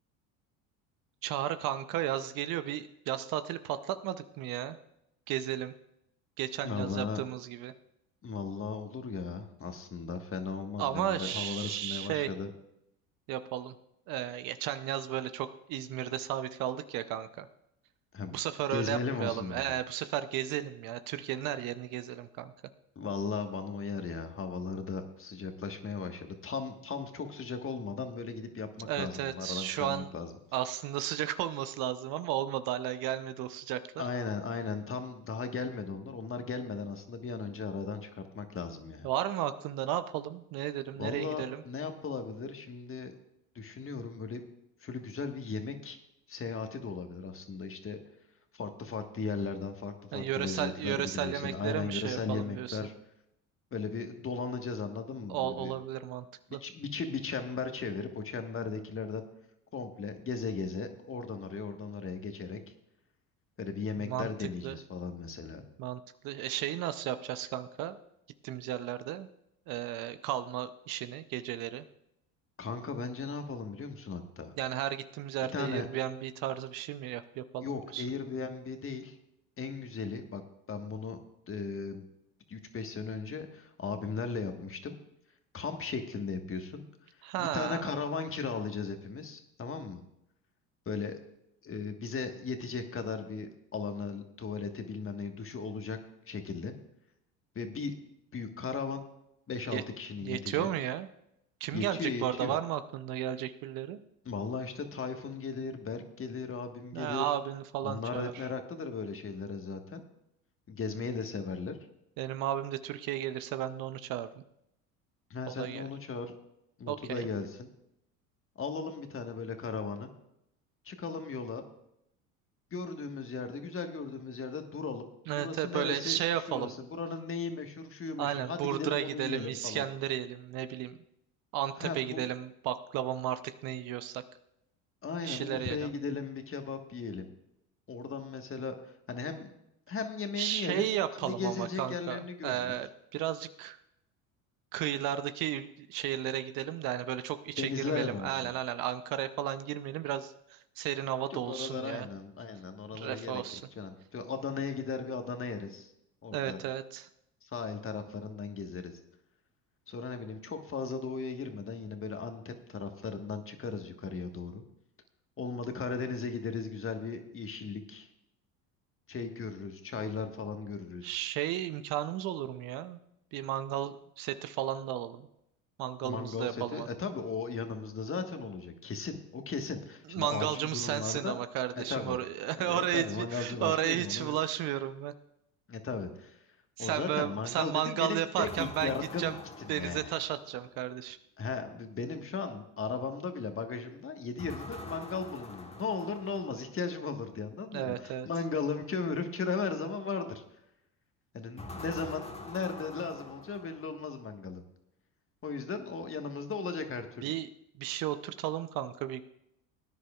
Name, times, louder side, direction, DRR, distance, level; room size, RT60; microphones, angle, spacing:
voice 1, 1.2-4.8 5.3-5.7 6.4-7.7 10.8-12.3 13.3-13.7 14.1-17.5 18.3-22.5 28.8-30.1 30.5-34.0 39.0-41.6 50.1-52.8 55.3-56.3 56.5-56.6 64.0-64.3 64.6-64.8 65.8-68.0 68.4-69.3 69.7-71.8 74.6-78.1 87.2-87.8 99.7-99.8 100.2-101.1 101.6-104.0 106.9-108.3 112.2-114.3 115.5-115.9 116.9-117.3 125.3-126.7 128.2-131.0 131.5-134.2 135.2-135.9 140.4-143.8 144.7-152.1 152.9-153.6 156.3-157.1 171.0-173.0 173.3-175.3 175.8-176.9 180.1-185.1 186.8-189.4 189.7-191.2 197.7-198.3 207.2-207.5 207.8-209.2, right 12 dB, 55° right, 12 dB, 0.7 m, -34 dB
voice 2, 6.6-7.2 8.2-12.5 18.1-18.4 18.7-19.8 22.9-30.3 34.0-39.1 41.0-43.1 43.5-44.4 44.8-46.0 46.3-48.0 48.5-52.9 53.7-55.7 56.6-59.2 59.7-62.6 63.6-65.6 72.6-74.5 75.5-75.9 77.6-79.2 79.6-80.4 80.7-81.2 81.5-82.0 82.5-84.9 85.5-86.8 87.4-90.0 90.8-91.2 91.6-96.0 96.2-96.7 97.5-98.0 98.3-99.0 99.5-100.7 101.7-102.6 104.2-107.2 107.8-110.0 110.7-111.8 115.3-116.4 116.8-117.7 118.6-120.1 120.8-121.6 122.7-126.2 126.5-129.8 131.8-132.2 135.0-137.3 137.9-138.7 139.1-139.5 139.9-140.9 141.2-142.8 147.6-148.5 151.3-153.4 153.7-155.9 156.2-156.6 157.4-158.9 159.9-164.6 165.4-168.1 169.1-171.2 176.0-181.4 181.8-182.2 182.6-184.4 185.7-186.4 186.8-190.1 191.4-200.4 201.3-204.6 205.4-207.3, left 5 dB, 30° left, 6 dB, 1.5 m, -37 dB
sound 1, 188.4-190.7 194.4-196.9 201.6-204.2, left 2 dB, 15° left, 1.5 m, -45 dB
18.0 x 10.0 x 2.4 m, 0.80 s
hypercardioid pair, 75°, 42 cm